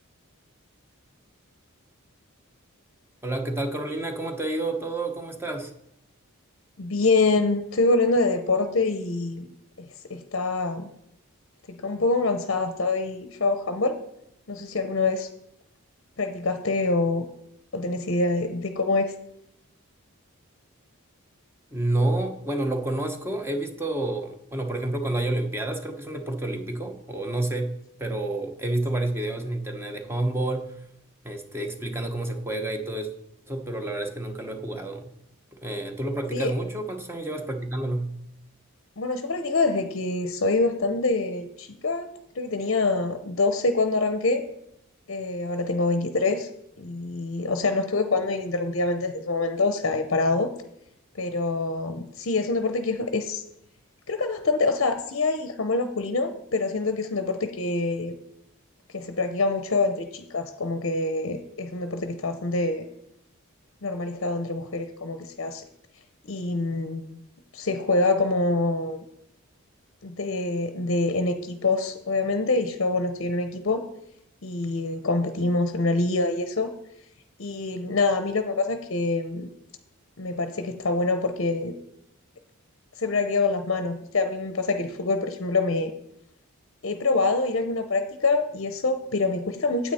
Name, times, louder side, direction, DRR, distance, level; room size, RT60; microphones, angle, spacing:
voice 1, 3.2-5.7 21.7-27.7 28.0-30.8 31.2-33.1 33.5-35.1 35.5-38.1, right 1 dB, 10° right, 4 dB, 0.9 m, -29 dB
voice 2, 6.8-9.5 10.1-10.9 11.7-14.0 14.5-15.3 16.2-17.2 17.7-19.1 36.3-36.5 39.0-42.1 42.3-44.4 45.1-46.5 46.8-50.5 51.2-53.4 54.1-58.2 58.9-62.9 63.8-65.6 66.3-67.1 67.5-69.0 70.0-73.8 74.4-76.7 77.4-79.5 80.2-81.7 83.0-85.9 86.8-89.9, left 3 dB, 55° left, 8 dB, 0.7 m, -25 dB
9.5 x 8.5 x 4.2 m, 0.79 s
head